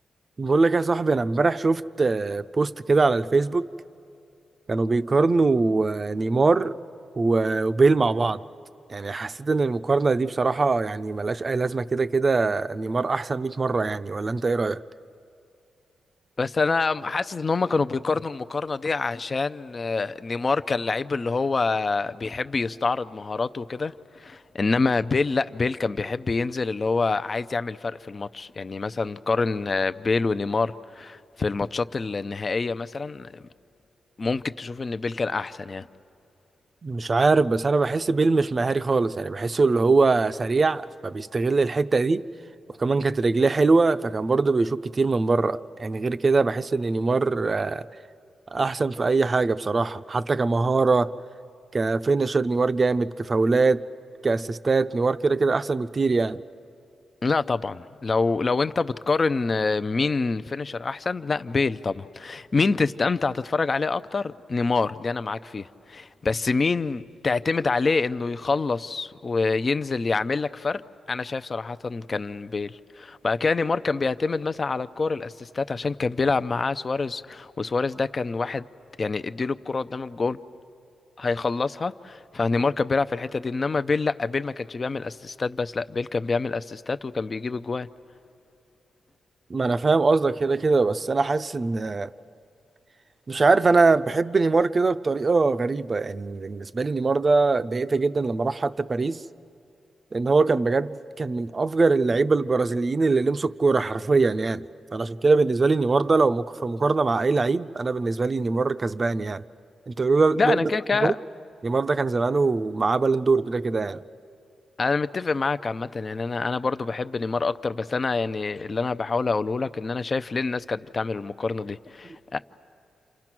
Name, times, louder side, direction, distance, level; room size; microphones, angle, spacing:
voice 1, 0.4-3.7 4.7-6.8 7.2-8.4 8.9-14.8 36.8-42.2 42.8-47.8 48.5-51.1 51.7-53.8 54.2-56.4 89.5-92.1 93.3-99.2 100.1-104.6 104.9-109.4 109.9-110.7 111.0-111.1 111.6-114.0 122.0-122.2, right 3 dB, 35° right, 0.6 m, -22 dB
voice 2, 16.4-33.4 34.2-35.9 57.2-70.8 71.1-78.6 79.0-80.4 81.2-87.9 110.4-111.2 114.8-122.4, left 4 dB, 35° left, 0.6 m, -26 dB
29.0 x 28.0 x 6.1 m
cardioid pair, 100°, 0 cm